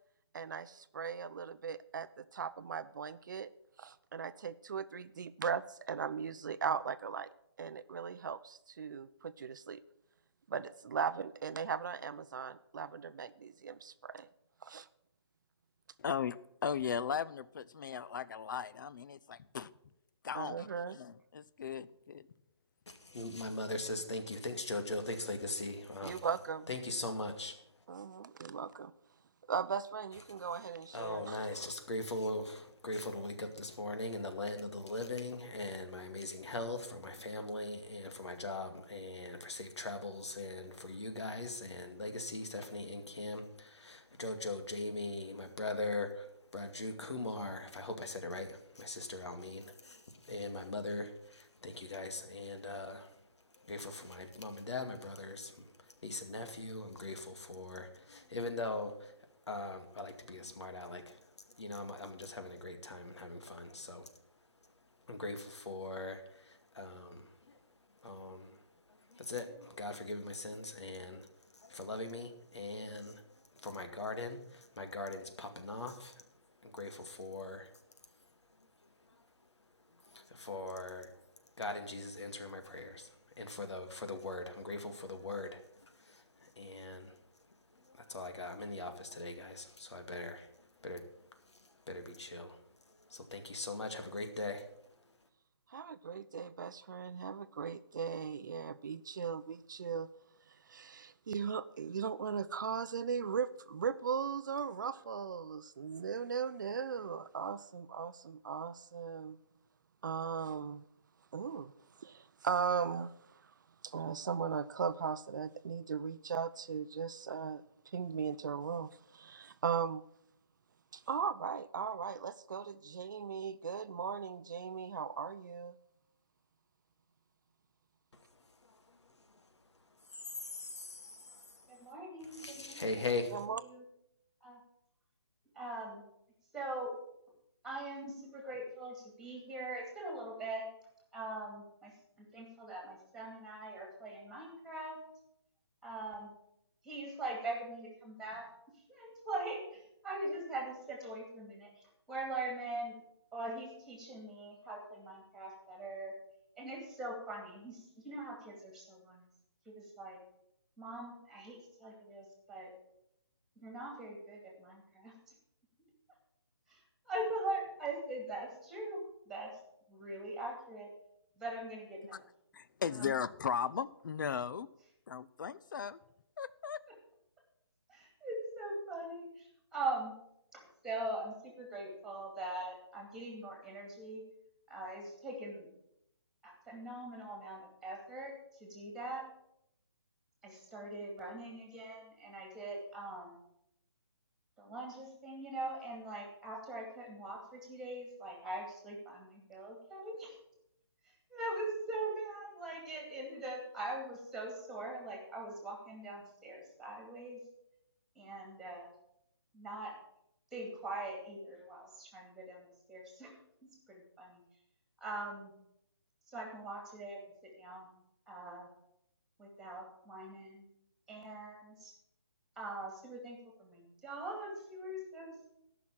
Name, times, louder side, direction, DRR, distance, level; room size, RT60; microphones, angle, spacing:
voice 1, 0.3-3.5 3.8-7.3 7.6-9.8 10.5-14.3 14.6-14.9 20.3-21.0 26.0-26.7 27.9-28.9 29.5-31.4 95.7-100.1 100.5-109.4 110.0-110.8 111.3-111.7 112.0-113.5 113.8-120.0 120.9-125.7 133.3-133.6, right 6 dB, 45° right, 15 dB, 0.5 m, -38 dB
voice 2, 16.0-19.7 20.2-20.7 20.9-22.2 172.1-172.2 172.5-174.7 175.1-176.0 176.4-176.8, left 7 dB, 45° left, 18 dB, 0.5 m, -37 dB
voice 3, 22.9-26.3 26.7-27.6 30.9-59.2 59.5-64.1 64.6-64.7 65.0-67.6 68.0-77.7 78.2-78.3 78.6-78.7 79.0-79.2 79.9-87.2 87.7-94.8 128.1-129.4 130.0-131.8 132.3-133.4, left 2 dB, 85° left, 6 dB, 2.3 m, -41 dB
voice 4, 131.7-132.8 133.6-133.8 134.4-134.6 135.5-136.0 136.5-137.0 137.6-140.7 141.1-145.0 145.8-146.3 146.8-148.5 148.9-153.0 153.3-156.1 156.6-159.3 159.7-160.2 160.8-162.7 163.6-165.3 166.7-166.8 167.1-169.0 169.3-169.6 169.9-170.9 171.4-172.2 172.9-173.1 177.9-180.1 180.5-184.2 184.7-185.7 186.4-188.3 188.6-189.3 190.4-193.4 194.6-200.3 201.3-207.4 208.2-208.9 209.5-209.9 210.5-213.3 213.6-214.4 215.0-215.5 216.3-217.9 218.3-218.7 219.4-220.7 221.1-221.9 222.6-225.5, right 2 dB, 5° right, 1 dB, 2.4 m, -42 dB
13.5 x 6.0 x 7.5 m, 0.77 s
hypercardioid pair, 160°, 14 cm